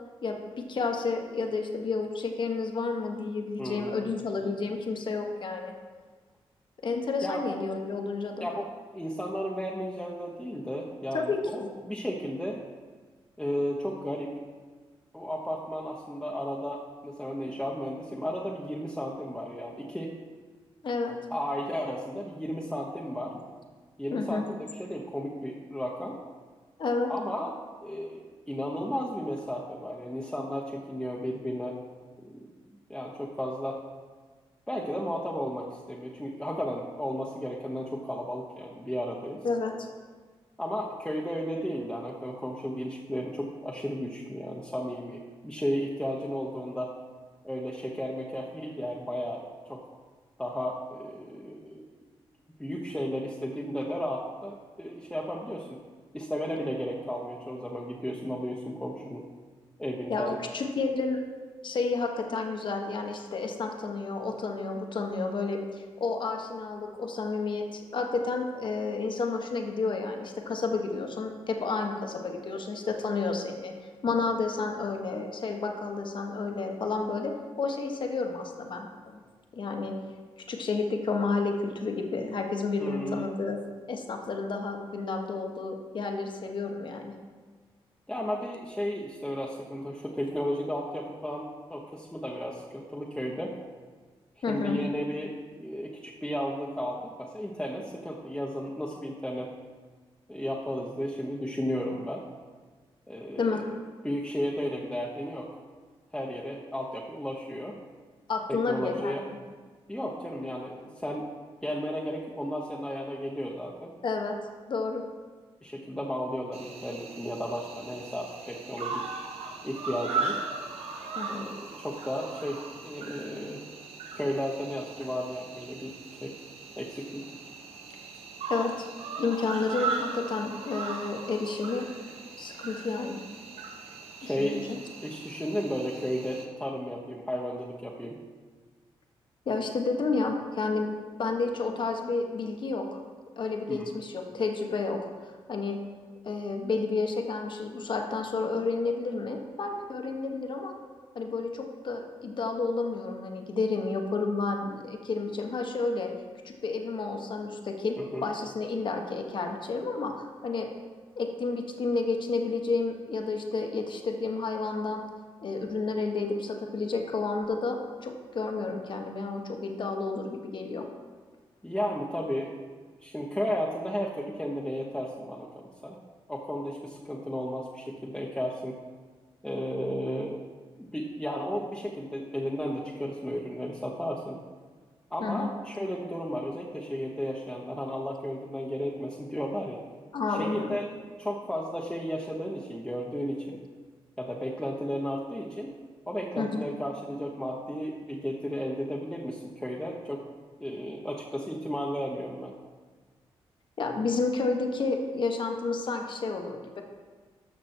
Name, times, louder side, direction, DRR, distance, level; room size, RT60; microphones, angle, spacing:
voice 1, 0.2-5.7 6.8-8.5 11.1-11.7 20.8-21.2 24.1-24.4 26.8-27.1 39.4-39.9 60.1-61.2 61.6-77.3 77.6-79.2 79.5-80.0 80.5-83.6 83.9-87.2 94.4-94.8 103.4-103.6 108.3-109.2 114.0-114.4 114.7-115.0 121.1-121.5 128.5-128.9 129.2-131.9 132.4-133.2 134.2-134.8 139.5-140.9 141.2-143.0 143.4-145.8 146.2-150.7 151.1-156.1 156.4-160.7 161.2-165.0 165.4-170.9 185.2-185.5 190.1-190.8 196.4-196.6 203.8-206.8, left 4 dB, 55° left, 4 dB, 1.4 m, -31 dB
voice 2, 3.6-4.0 7.2-7.4 8.4-12.6 13.4-14.4 15.1-20.1 21.3-23.4 24.0-26.2 27.1-27.5 27.8-31.8 32.2-32.5 32.9-33.8 34.7-39.4 40.6-46.9 47.4-49.8 50.4-51.8 52.6-55.8 56.1-59.2 59.8-60.4 82.8-83.2 88.1-93.5 94.5-99.5 100.3-102.2 103.1-103.6 104.0-105.5 106.1-107.8 108.5-109.2 109.9-111.3 111.6-113.9 115.6-119.1 119.6-120.4 121.3-123.6 124.1-126.4 126.8-127.3 134.2-134.6 135.0-138.2 143.7-143.9 158.0-158.3 171.6-172.6 173.0-176.0 176.3-178.8 179.4-180.4 180.8-184.4 185.1-189.8 190.3-190.9 191.2-193.6 194.2-195.7 196.1-200.2 200.6-202.5, equal, 5° left, -3 dB, 1.1 m, -34 dB
Cricket, 116.5-136.5, right 4 dB, 90° right, 1.2 m, -38 dB
13.0 x 6.0 x 4.5 m, 1.4 s
cardioid pair, 85°, 10 cm